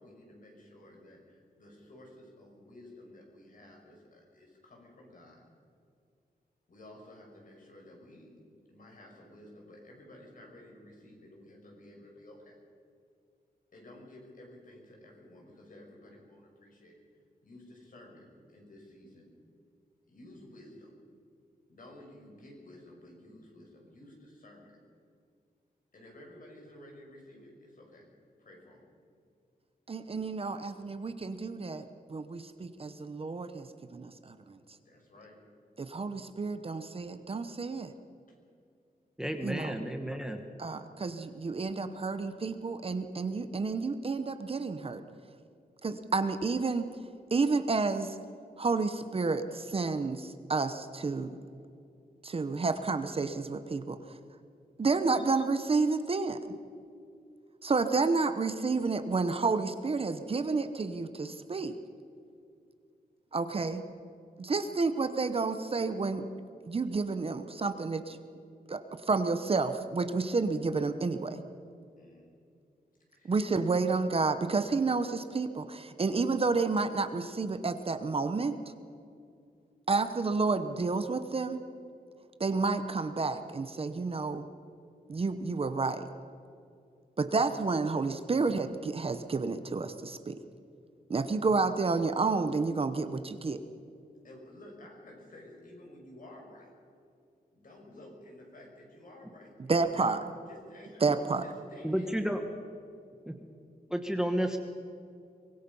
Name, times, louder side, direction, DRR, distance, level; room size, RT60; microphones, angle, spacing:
voice 1, 0.0-5.4 6.7-8.3 8.7-12.6 13.7-17.0 17.4-19.3 20.1-20.9 21.7-24.8 25.9-28.1 28.4-28.8 34.7-35.4 72.0-72.3 73.1-73.4 94.2-96.7 97.5-99.5 100.5-101.1 101.4-102.1, left 1 dB, 60° left, 0 dB, 5.9 m, -53 dB
voice 2, 29.9-33.7 33.9-34.6 35.8-37.9 39.4-39.8 40.6-45.0 45.8-46.9 47.3-48.1 48.6-51.3 52.2-54.0 54.8-56.4 57.6-61.8 63.3-63.8 64.4-68.2 68.7-71.4 73.3-78.6 79.9-81.6 82.4-84.4 85.1-86.1 87.2-90.4 91.1-93.6 99.7-100.2 101.0-101.4, right 4 dB, 35° right, 9 dB, 0.9 m, -30 dB
voice 3, 39.2-40.4 101.8-102.4 103.3-103.4 103.9-104.6, equal, 5° right, 5 dB, 1.1 m, -31 dB
24.0 x 21.0 x 5.5 m, 2.4 s
wide cardioid pair, 175°, 16 cm